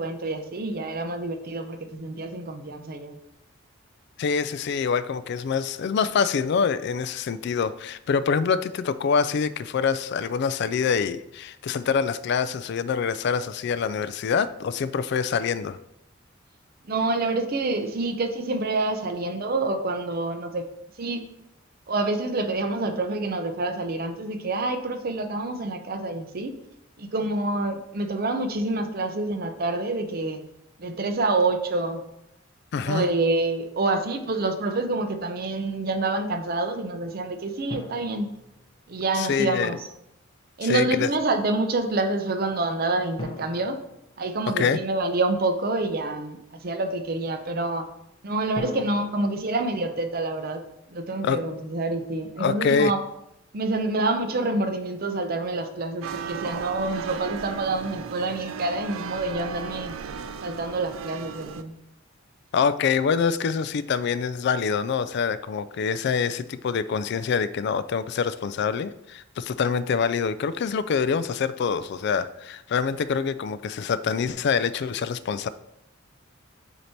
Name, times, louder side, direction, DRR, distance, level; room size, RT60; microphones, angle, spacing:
voice 1, 0.0-3.2 16.8-20.7 21.0-21.2 21.9-26.6 27.0-30.4 30.8-32.0 32.8-38.3 38.9-39.9 40.6-43.8 44.2-47.8 48.2-50.6 50.9-53.0 53.5-59.9 60.4-61.7, right 2 dB, 50° right, 6 dB, 0.7 m, -27 dB
voice 2, 4.2-15.8 32.7-33.0 39.1-39.8 40.6-41.1 44.6-44.8 51.2-51.4 52.4-52.9 62.5-75.5, left 6 dB, 55° left, 15 dB, 0.3 m, -25 dB
sound 1, 37.7-39.3 43.2-45.1 48.5-50.8, left 2 dB, 25° left, 0.7 m, -41 dB
sound 2, 56.0-61.6, right 6 dB, 80° right, 0.4 m, -35 dB
8.0 x 2.8 x 4.4 m, 0.81 s
head